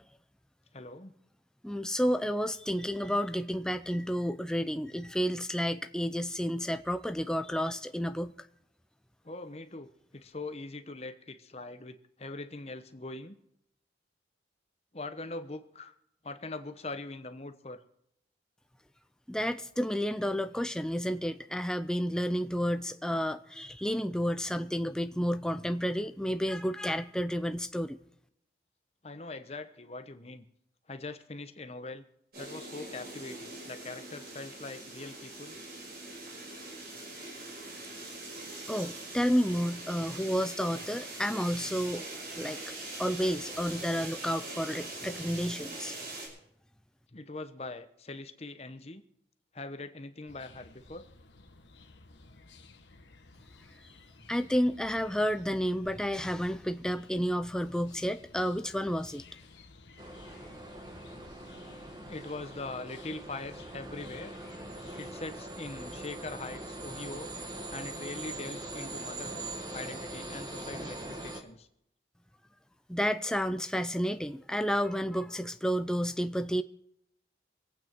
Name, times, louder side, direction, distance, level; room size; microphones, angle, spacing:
voice 1, 0.7-1.1 9.2-13.4 14.9-15.9 16.2-17.8 29.0-30.4 30.9-32.0 32.4-35.6 47.1-49.0 49.5-51.0 61.0-64.3 65.0-67.3 67.7-71.7, left 2 dB, 35° left, 1.0 m, -42 dB
voice 2, 1.6-8.3 19.3-28.0 38.7-42.0 42.3-42.6 43.0-46.0 54.3-59.2 72.9-76.6, equal, 5° left, 0.4 m, -31 dB
sound 1, 32.3-46.3, right 2 dB, 55° right, 5.3 m, -42 dB
sound 2, 50.3-65.1, left 3 dB, 75° left, 1.4 m, -55 dB
sound 3, 60.0-71.4, right 2 dB, 20° right, 1.5 m, -42 dB
25.0 x 8.8 x 4.5 m
head